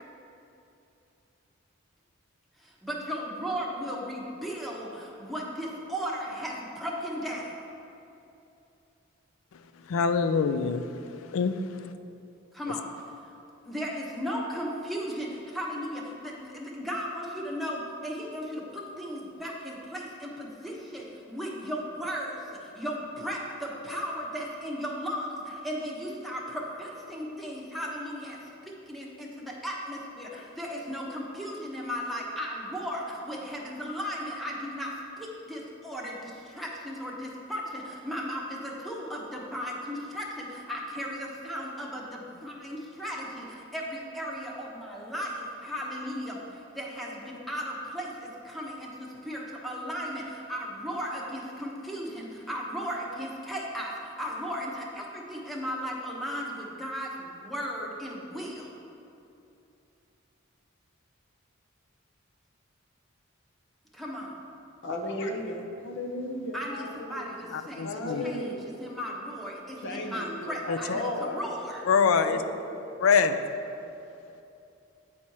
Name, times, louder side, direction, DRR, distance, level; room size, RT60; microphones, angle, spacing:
voice 1, 2.6-7.6 12.5-12.9 13.6-58.7 63.9-64.4 66.5-71.9, equal, ahead, -3 dB, 0.9 m, -36 dB
voice 2, 9.9-10.8 11.3-11.6 67.8-68.2 71.9-72.4 73.0-73.4, left 5 dB, 80° left, 10 dB, 0.4 m, -23 dB
voice 3, 64.8-67.3 67.8-68.6 69.8-71.4 72.1-72.8, left 1 dB, 65° left, 2 dB, 0.8 m, -35 dB
8.6 x 4.2 x 4.6 m, 2.8 s
head